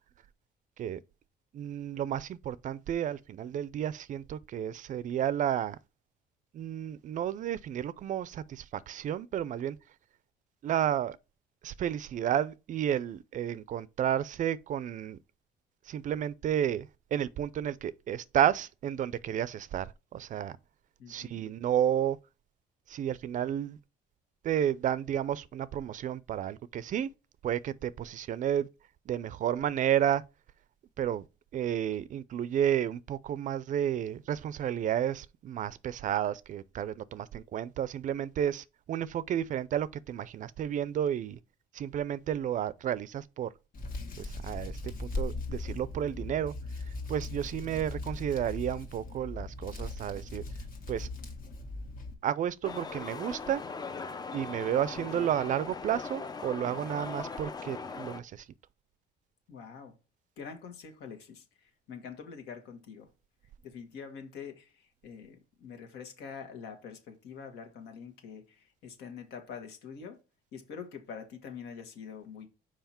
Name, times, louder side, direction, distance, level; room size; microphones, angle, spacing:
voice 1, 1.5-5.8 6.5-9.8 10.6-11.2 11.6-15.2 15.9-20.6 21.1-22.2 22.9-23.8 24.4-27.1 27.4-28.7 29.1-30.2 31.0-31.2 31.5-41.4 41.7-43.5 44.2-44.7 45.0-46.5 47.1-50.4 50.9-51.1 52.2-53.6 54.3-58.5, right 10 dB, 50° right, 0.4 m, -31 dB
voice 2, 21.0-21.4 55.0-55.3 59.5-59.9 60.4-63.1 63.6-70.2 70.5-72.5, left 6 dB, 80° left, 1.7 m, -45 dB
Hands, 43.7-52.1, left 2 dB, 55° left, 1.7 m, -39 dB
sound 1, 52.6-58.2, left 4 dB, 25° left, 0.5 m, -40 dB
5.7 x 4.8 x 4.3 m
cardioid pair, 110°, 17 cm